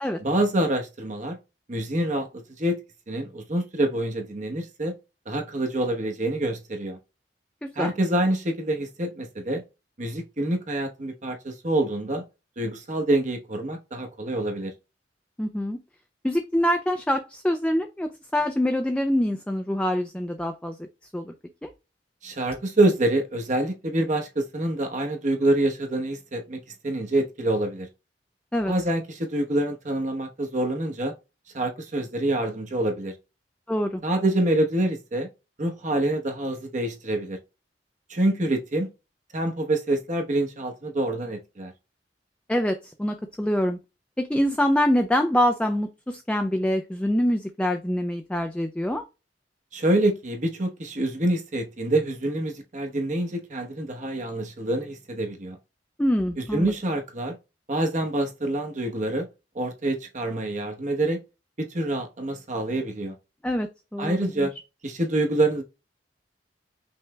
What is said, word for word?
Evet. Bazı araştırmalar müziğin rahatlatıcı etkisinin uzun süre boyunca dinlenirse daha kalıcı olabileceğini gösteriyor. Güzel. Herkes aynı şekilde hissetmese de müzik günlük hayatın bir parçası olduğunda duygusal dengeyi korumak daha kolay olabilir. Hı hı. Müzik dinlerken şarkı sözlerinin mi yoksa sadece melodilerin mi insanın ruh hâli üzerinde daha fazla etkisi olur peki? Şarkı sözleri özellikle bir başkasının da aynı duyguları yaşadığını hissetmek istenince etkili olabilir. Evet, Bazen kişi duygularını tanımlamakta zorlanınca şarkı sözleri yardımcı olabilir. doğru. Sadece melodiler ise ruh halini daha hızlı değiştirebilir. Çünkü ritim, tempo ve sesler bilinçaltını doğrudan etkiler. Evet, buna katılıyorum. Peki insanlar neden bazen mutsuzken bile hüzünlü müzikler dinlemeyi tercih ediyor? Şöyle ki birçok kişi üzgün hissettiğinde hüzünlü müzikler dinleyince kendini daha iyi anlaşıldığını hissedebiliyor. Hımm, Hüzünlü anladım. şarkılar bazen bastırılan duyguları ortaya çıkarmaya yardım ederek bir tür rahatlama sağlayabiliyor. Evet, doğru Ayrıca olabilir. kişi duygularını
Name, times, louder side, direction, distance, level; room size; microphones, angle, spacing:
voice 1, 0.2-1.4 1.7-2.8 3.1-4.9 5.3-7.0 7.8-9.6 10.0-12.2 12.6-14.7 22.2-27.9 28.7-31.1 31.5-33.1 34.0-35.3 35.6-37.4 38.1-38.9 39.3-41.7 49.7-55.6 56.4-57.4 57.7-59.3 59.5-61.2 61.6-63.1 64.0-64.5 64.8-65.6, right 1 dB, 45° right, 1.0 m, -26 dB
voice 2, 7.6-7.9 15.4-15.8 16.2-20.7 21.1-21.3 21.6-21.7 28.5-28.7 33.7-34.0 42.5-43.8 44.2-49.0 56.0-56.7 63.4-64.5, equal, 5° left, 0.4 m, -25 dB
5.7 x 3.3 x 2.2 m
head